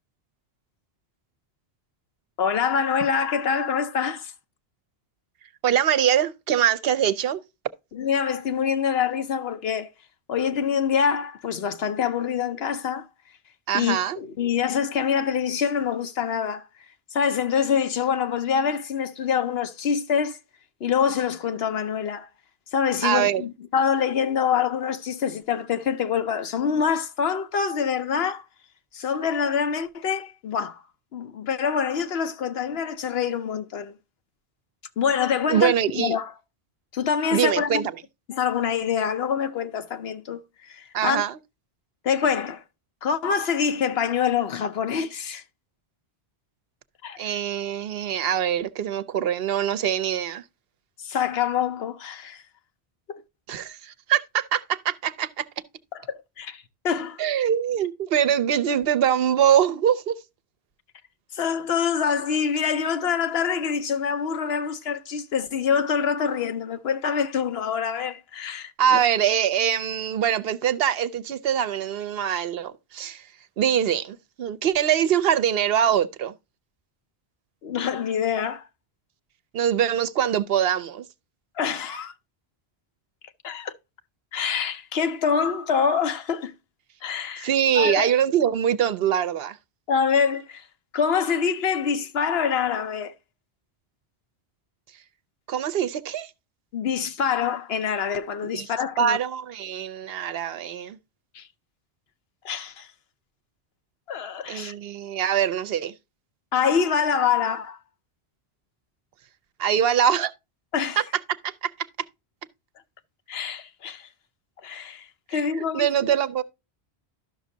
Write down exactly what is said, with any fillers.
Hola Manuela, ¿qué tal? ¿Cómo estás? Hola María, ¿qué más? ¿Qué has hecho? Mira, me estoy muriendo de la risa porque hoy he tenido un día pues bastante aburrido en casa y, Ajá. y ya sabes que a mí la televisión no me gusta nada, ¿sabes? Entonces he dicho, bueno, pues voy a ver si me estudio algunos chistes y luego se los cuento a Manuela, ¿sabes? Y A bueno, ver, he estado leyendo algunos chistes y te apetece, te vuelvo. Son más tontos, de verdad, son verdaderamente, ¡buah! Pero bueno, yo te los cuento, a mí me han hecho reír un montón. Bueno, te cuento el bueno, y primero. Tú también dime, seguramente cuéntame. tienes alguna idea, luego me cuentas también tú. Ah, Ajá. te cuento. ¿Cómo se dice pañuelo en japonés? Eh, a ver, ¿qué se me ocurre? No, no sé, ni idea. Sakamoko. Pero qué chiste tan bobo. Son todos así. Mira, llevo toda la tarde que he dicho, me aburro, voy a buscar chistes y llevo todo el rato riéndome. Cuéntame tú uno ahora, a ver. A ver, eh, em, bueno, pues este, ta- este chiste también es muy malo. Dice, ¿qué le dice un jardinero a otro? No, ni idea. Nos vemos cuando podamos. ¡Qué tonto! Sí, hay unos que son muy tontos, la verdad. A ver, ¿cómo se dice disparo en árabe? ¿Cómo se dice qué? Disparo en árabe, cuando disparas con el... Disparo en árabe. Eh, a ver, no sé. Ahí va la bala. Ahí va la... Te digo que... de no te la puedo.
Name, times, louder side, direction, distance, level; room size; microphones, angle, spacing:
voice 1, 2.4-4.3 7.9-9.9 10.3-13.1 13.7-16.7 17.1-20.4 20.8-22.3 22.7-28.4 28.9-30.8 31.1-33.9 35.0-36.3 36.9-37.9 38.3-41.2 42.0-42.6 43.0-45.4 47.0-47.3 51.0-52.4 53.1-53.2 55.9-57.2 61.3-69.0 77.6-78.7 81.6-82.1 83.4-83.7 84.3-86.5 87.0-87.5 87.8-88.1 89.9-90.6 90.9-93.1 96.7-99.2 101.3-101.5 102.4-102.9 104.1-104.7 106.5-107.8 110.7-111.0 113.3-114.1 114.6-115.9, left 7 dB, 70° left, 1.0 m, -25 dB
voice 2, 5.6-7.4 13.7-14.2 23.0-23.4 35.5-36.2 37.3-37.9 40.9-41.4 47.2-50.4 53.5-55.4 57.2-60.2 68.8-73.2 73.6-76.3 79.5-81.1 87.4-89.6 95.5-96.3 98.5-98.7 99.0-101.0 104.5-105.9 109.6-110.3 111.4-111.7 115.3-116.4, right 9 dB, 70° right, 0.8 m, -23 dB
12.0 x 6.1 x 2.7 m
omnidirectional pair, 1.1 m